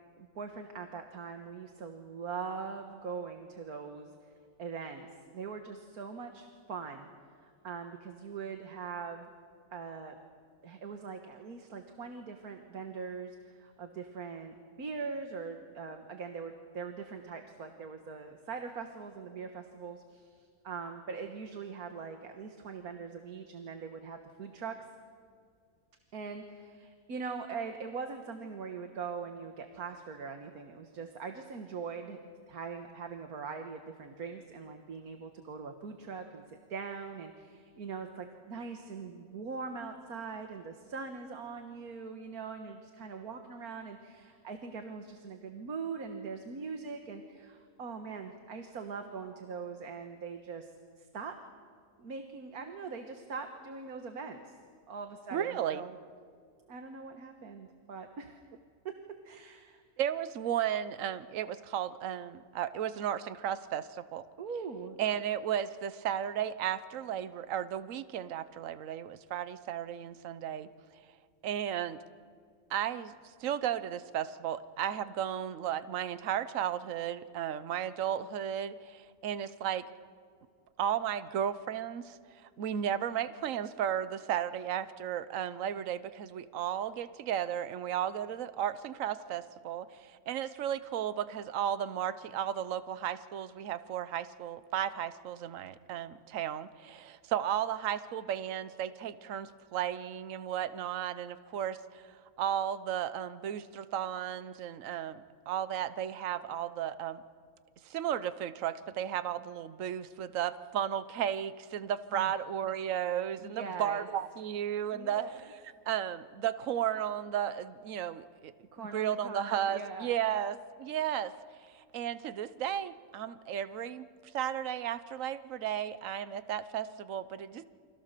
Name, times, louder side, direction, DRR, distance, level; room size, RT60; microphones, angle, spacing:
voice 1, 0.2-4.1 4.6-7.1 7.4-9.3 9.7-10.2 10.6-24.8 26.1-32.2 32.5-50.7 51.0-51.3 52.0-54.4 54.9-56.0 56.7-58.4 59.2-59.8 64.4-65.0 112.1-112.3 113.4-114.1 114.9-115.4 118.7-120.1, right 5 dB, 85° right, 5 dB, 1.9 m, -42 dB
voice 2, 55.3-55.8 60.0-64.2 65.0-70.7 71.4-72.0 72.7-73.1 73.4-79.9 80.8-82.2 82.4-102.0 102.4-107.2 107.8-115.3 115.9-118.5 118.8-121.3 121.7-124.1 124.3-127.6, right 10 dB, 65° right, 14 dB, 1.2 m, -34 dB
29.0 x 25.0 x 6.8 m, 2.1 s
omnidirectional pair, 1.5 m